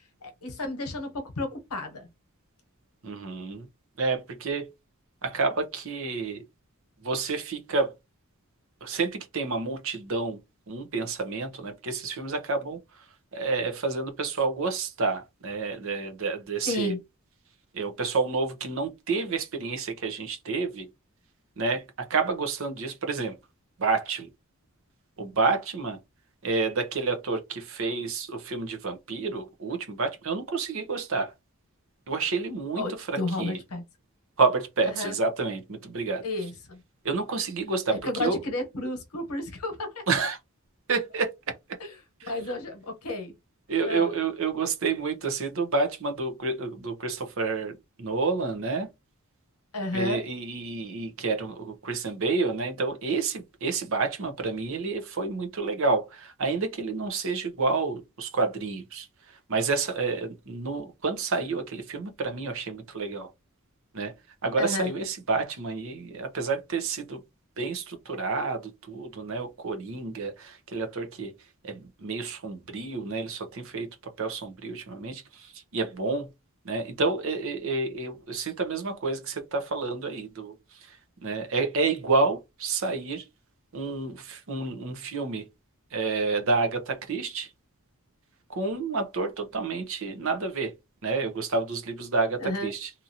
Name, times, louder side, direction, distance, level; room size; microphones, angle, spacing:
voice 1, 0.2-2.1 16.7-17.0 32.8-33.8 34.9-35.1 36.2-36.8 37.9-40.1 41.8-41.9 42.2-43.3 43.8-44.1 49.7-50.2 64.6-64.9 92.4-92.7, left 2 dB, 80° left, 1.0 m, -32 dB
voice 2, 3.0-3.7 4.0-4.7 5.2-6.4 7.0-7.9 8.8-10.4 10.7-12.8 13.3-17.0 17.7-20.9 21.6-23.4 23.8-24.3 25.2-26.0 26.4-31.3 32.1-33.6 34.4-36.2 37.0-38.4 40.1-40.4 40.9-41.3 42.2-42.3 43.7-48.9 49.9-63.3 63.9-64.1 64.4-67.2 67.6-71.3 71.6-76.3 76.6-80.5 80.8-81.0 81.2-83.2 83.7-85.5 85.9-87.5 88.5-90.7 91.0-92.9, right 4 dB, 60° right, 0.7 m, -29 dB
2.8 x 2.5 x 2.7 m
head